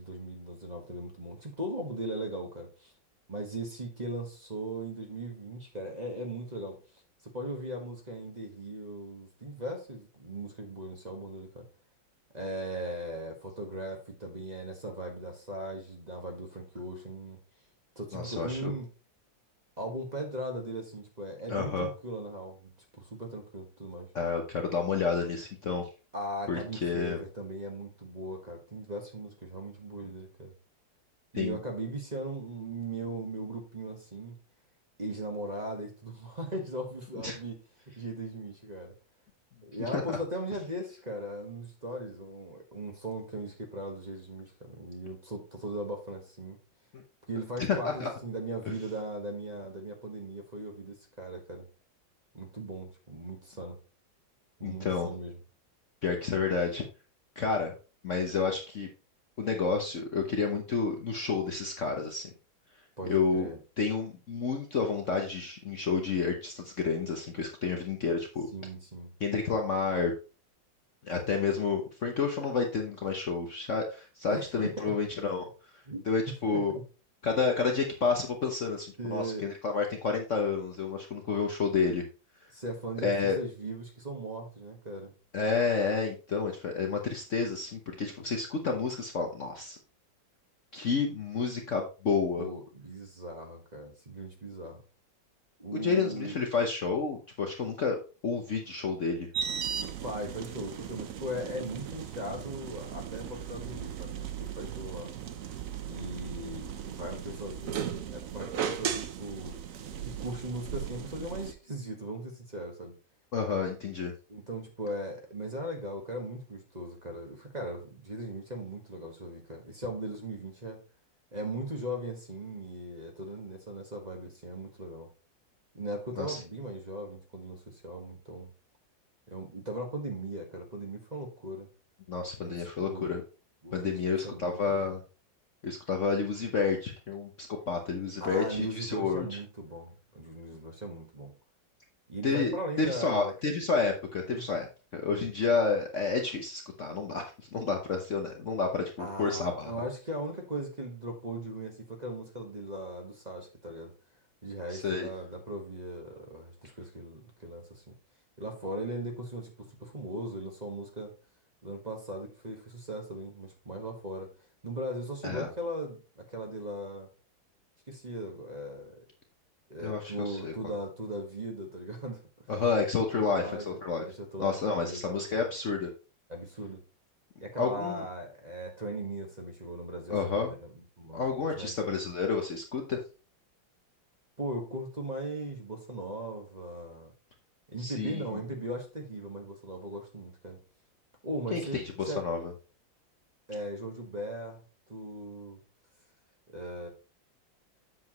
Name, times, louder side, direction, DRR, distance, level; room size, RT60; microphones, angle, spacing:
voice 1, 0.0-2.9 3.3-6.8 7.3-11.7 12.3-17.4 17.9-18.9 19.8-24.1 26.1-30.5 31.3-34.3 35.0-37.5 38.0-38.9 39.6-46.6 47.3-51.7 52.3-53.8 54.6-55.4 63.0-63.6 68.5-69.1 74.2-74.9 75.9-76.1 76.5-76.8 79.0-79.5 82.5-85.1 92.4-94.8 95.6-96.4 100.0-105.1 105.8-109.5 110.0-112.9 114.3-120.8 121.3-125.1 125.7-128.5 129.3-131.7 132.4-133.2 133.6-134.9 138.2-141.3 142.1-143.3 144.3-144.4 149.0-153.9 154.4-157.9 158.4-159.5 159.8-161.1 161.6-164.3 164.6-167.1 167.9-169.1 169.7-172.5 173.3-175.4 176.3-176.8 177.4-182.0 184.4-187.1 187.7-190.6 191.2-192.3 193.5-194.6 194.9-195.6 196.5-196.9, right 1 dB, 25° right, 2 dB, 1.4 m, -38 dB
voice 2, 18.1-18.7 21.5-21.9 24.1-25.9 26.5-27.2 31.3-31.6 37.2-37.4 39.9-40.0 46.9-47.0 47.6-48.1 54.6-55.1 56.0-56.9 57.4-57.7 58.0-58.9 59.4-62.3 63.1-63.5 63.8-68.5 69.2-70.1 71.0-75.5 76.1-76.7 77.2-82.0 83.0-83.4 85.3-89.8 90.7-92.4 95.7-98.0 98.2-99.3 113.3-114.1 126.2-126.4 132.1-133.2 133.7-135.0 135.6-139.4 142.2-144.7 144.9-149.7 154.7-155.1 165.2-165.5 169.8-170.5 172.5-174.0 174.4-175.9 177.6-178.0 180.1-180.5 181.1-183.0 187.8-188.2 191.5-192.5, left 5 dB, 50° left, 3 dB, 1.1 m, -30 dB
sound 1, 99.3-111.5, right 8 dB, 60° right, 0.9 m, -37 dB
7.8 x 7.5 x 3.0 m, 0.34 s
omnidirectional pair, 2.1 m